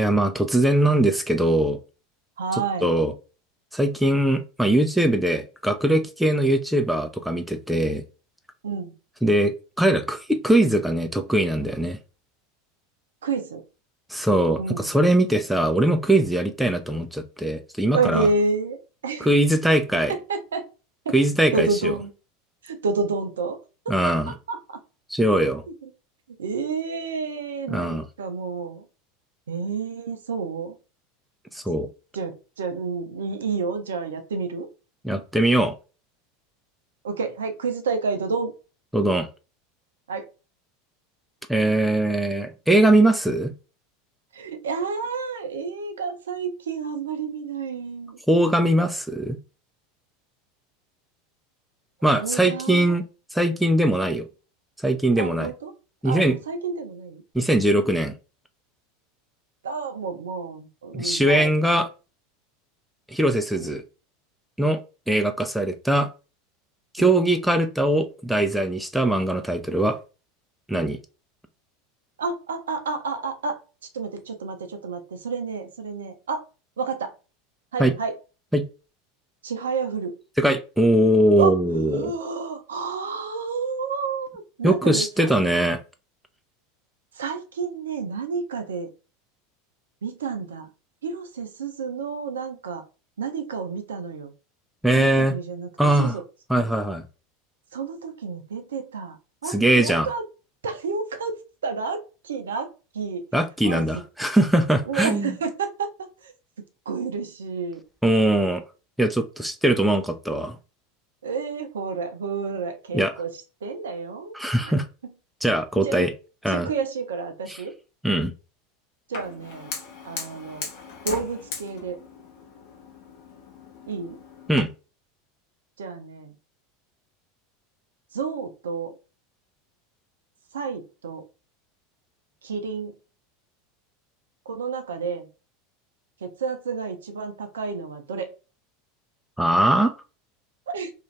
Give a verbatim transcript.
いや、まあ突然なんですけど、ちょっはい。と最近、まあ、YouTube で学歴系の YouTuber とか見てて、うん。で、彼らクイ、クイズがね、得意なんだよね。クイズ。そう、なんかうん。それ見てさ、俺もクイズやりたいなと思っちゃって、ちょっと今からええクイズ大会、クイズ大ド会しよドドン。ドドドンと。う。うん、しようよ。ええなんうん、かもう、ええそそう。じゃあ、じゃあ、うんいい、いいよ。じゃあやってみる？ やってみよ OK。はい。クイズ大会ドドン。う。どどん。はい。えー、映画見ます？いやー、映画最近あんまり見ない。邦画見ます？まあ、最邦画。近、最近でもないよ。最近であ、もない。本当？あ、にせん、最近でもない。にせんじゅうろくねん。あ、もう、もう、うん、主演もが広瀬すう、うん。ずの映画化された競技カルタを題材にした漫画のタイトルは何？あ、あ、あ、あ、あ、あ、あ、ちょっと待って、ちょっと待って、ちょっと待って。それね、それね。あ、わかった。はい、はい。はい。はい。ちはやふる。世界。おあ、ー。あーよなんかね、く知ってた最、ね。最近ね、何かで見たんだ。広瀬すずのなんか、何かを見たのよ。えちはやふるじゃなくー。て、そうそあう。あ、はいはいはい。その時に出てた。あ、すげえよかじゃん。った、よかった。ラッキー、ラッキー。ラッキーなんだ。マジ。ねすっごい嬉しい。うん。いや、ちょっと知ってると思わんかったわ。えー、ほら、ほら、いや、結構知ってんだよ。じゃあ、交じゃあ、代。うちん。悔しいから私。うん。じゃあね、あの、動物系でいい？うん。じゃあね、象とサイとキリン。この中で血圧が一番高いのはどれ？ああ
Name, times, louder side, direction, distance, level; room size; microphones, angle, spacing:
voice 1, 0.0-1.8 2.8-3.1 3.7-8.0 9.2-12.0 14.1-18.3 19.2-20.1 21.1-21.9 23.9-24.3 25.1-25.6 27.7-28.1 31.5-31.9 35.0-35.7 38.9-39.3 41.5-43.5 48.3-49.4 52.0-53.0 53.3-54.3 54.8-55.5 56.0-56.4 57.3-58.1 60.9-61.9 63.1-63.8 64.6-64.8 65.1-66.1 66.9-70.0 70.7-71.0 77.8-77.9 78.5-78.7 80.4-82.1 84.6-85.8 94.8-95.3 95.8-96.2 96.5-97.0 99.5-100.1 103.3-105.3 108.0-108.6 109.0-110.6 112.9-113.1 114.3-114.8 115.4-116.1 116.4-116.7 117.5-117.6 118.0-118.3 124.5-124.7 139.4-139.9, right 1 dB, ahead, 0.4 m, -21 dB
voice 2, 2.4-3.0 8.6-8.9 13.2-13.6 14.6-14.9 17.9-19.3 20.1-20.7 21.1-21.2 21.5-22.1 22.6-23.6 23.9-24.0 24.3-24.8 25.7-25.9 26.3-28.9 29.5-30.8 32.1-34.7 37.0-38.5 40.1-40.3 44.3-48.2 52.1-53.0 55.2-55.7 56.0-57.2 59.6-61.5 63.6-63.7 67.0-67.2 72.2-73.6 73.9-76.4 76.8-77.1 77.7-78.2 79.4-80.1 81.4-85.4 87.1-88.9 90.0-90.7 91.0-92.8 93.2-94.3 94.9-96.2 97.7-99.2 99.4-100.2 100.6-103.3 103.6-103.8 104.9-106.3 106.9-107.8 111.2-113.3 113.6-114.4 114.6-114.7 115.8-116.1 116.5-117.7 119.1-119.7 120.0-120.7 121.0-122.0 123.9-124.2 125.8-126.3 128.1-129.0 130.5-131.2 132.4-133.0 134.5-135.3 136.2-138.3 140.7-140.9, right 4 dB, 70° right, 0.5 m, -30 dB
Fire, 119.1-124.6, left 5 dB, 55° left, 0.8 m, -39 dB
2.5 x 2.3 x 3.0 m
figure-of-eight pair, 80°, 0 cm